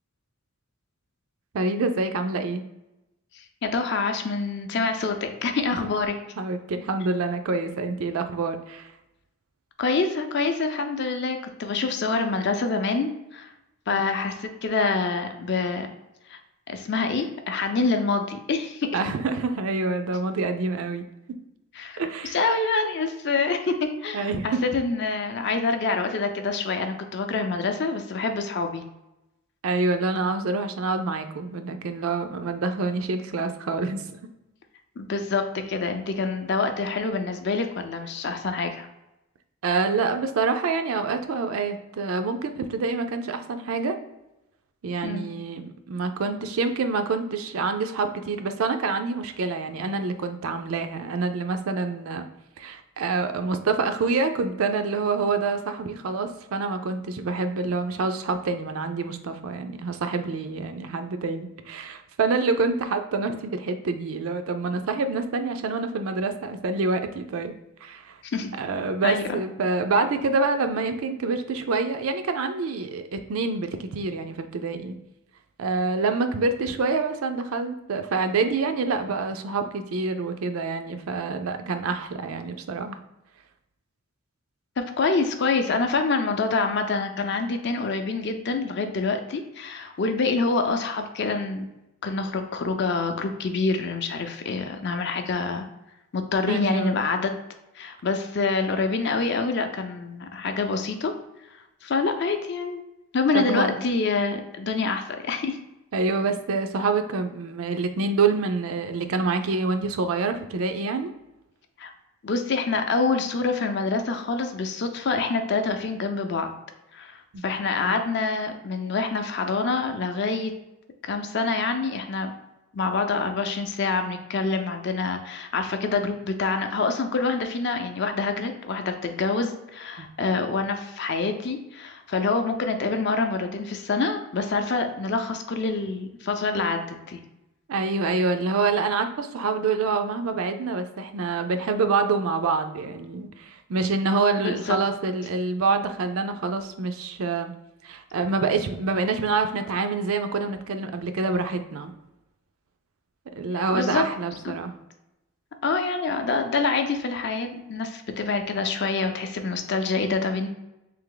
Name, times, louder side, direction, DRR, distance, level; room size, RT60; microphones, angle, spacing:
voice 1, 1.5-2.6 5.7-5.8 6.4-8.9 13.9-14.0 18.9-21.0 22.0-22.4 24.1-24.6 29.6-34.2 39.6-44.0 44.8-52.2 52.6-67.5 67.8-68.2 68.6-75.0 75.6-83.0 96.5-97.0 103.3-103.8 105.9-111.1 117.3-117.4 117.8-118.0 130.0-130.1 137.7-147.5 147.8-151.9 153.4-154.7, right 4 dB, 85° right, 7 dB, 0.4 m, -26 dB
voice 2, 3.3-6.1 9.8-13.5 13.9-15.9 16.3-16.4 16.7-18.9 21.7-28.8 35.0-38.9 45.0-45.2 68.2-68.5 69.0-69.4 84.8-91.7 92.0-95.7 96.1-97.4 97.7-101.1 101.8-102.8 103.1-105.6 111.8-111.9 112.2-116.5 116.9-120.5 121.0-122.3 122.7-137.2 144.4-144.8 153.7-154.0 154.4-154.6 155.6-160.5, left 4 dB, 55° left, 6 dB, 0.5 m, -26 dB
3.4 x 2.8 x 3.8 m, 0.93 s
head